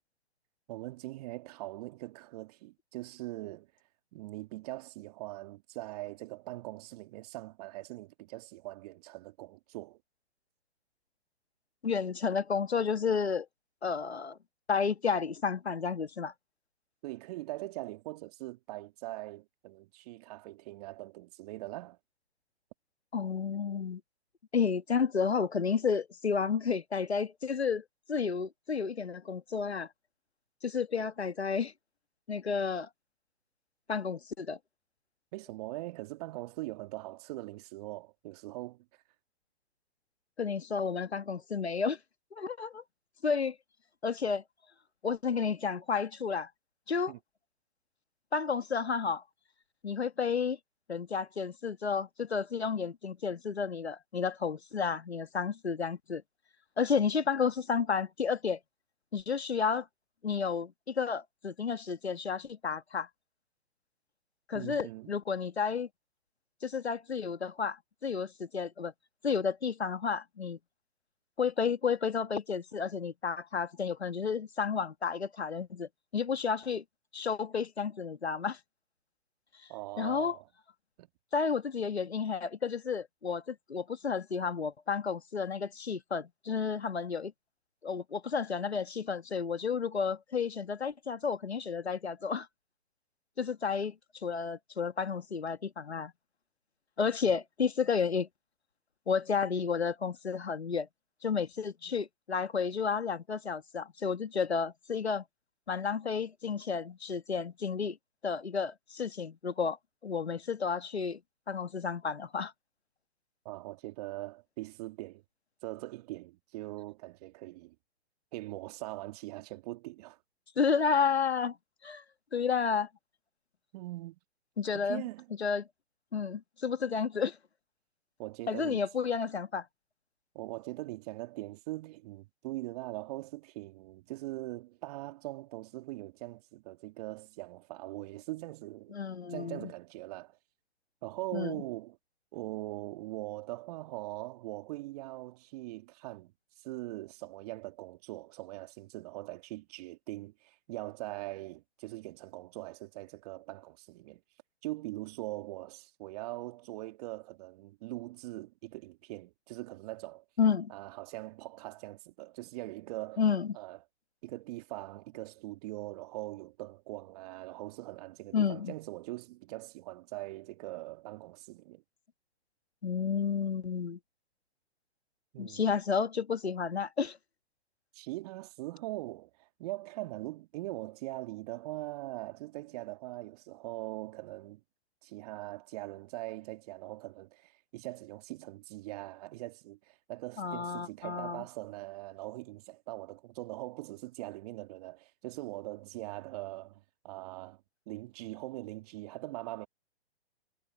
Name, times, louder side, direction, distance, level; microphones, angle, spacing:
voice 1, 0.7-3.7 4.1-10.0 17.0-22.0 35.3-38.8 47.1-47.2 64.5-65.1 79.7-80.4 81.0-81.1 97.3-97.4 113.4-115.2 115.6-117.8 118.3-120.2 123.7-124.2 124.7-125.3 128.2-128.8 130.3-139.0 139.3-140.4 141.0-142.0 142.3-154.2 154.6-160.2 160.7-163.2 163.5-163.8 164.2-171.8 175.3-175.6 177.9-184.6 185.0-199.7, right 19 dB, 35° right, 2.5 m, -42 dB
voice 2, 11.8-13.5 13.8-14.4 14.7-16.3 23.1-24.0 24.5-29.9 30.6-31.7 32.3-32.9 33.9-34.6 40.4-42.0 42.3-42.8 43.2-43.6 44.0-44.4 45.0-46.5 46.9-47.1 48.3-49.2 49.8-50.6 50.9-56.2 56.8-58.6 59.1-59.9 60.2-63.1 64.5-65.9 66.6-68.9 69.2-70.6 71.4-76.8 77.1-78.6 80.0-80.4 81.3-87.3 87.8-92.5 93.4-96.1 97.0-98.3 99.1-100.9 101.2-105.2 105.7-108.0 108.2-109.8 110.0-111.2 111.5-112.5 120.6-121.6 121.8-122.0 122.3-122.9 124.6-125.0 125.4-125.7 126.1-127.4 128.5-129.7 138.9-139.7 141.3-141.5 160.4-160.7 163.2-163.6 168.3-168.7 172.8-174.0 175.4-177.2 190.4-191.4, left 6 dB, 80° left, 1.6 m, -31 dB
figure-of-eight pair, 125°, 32 cm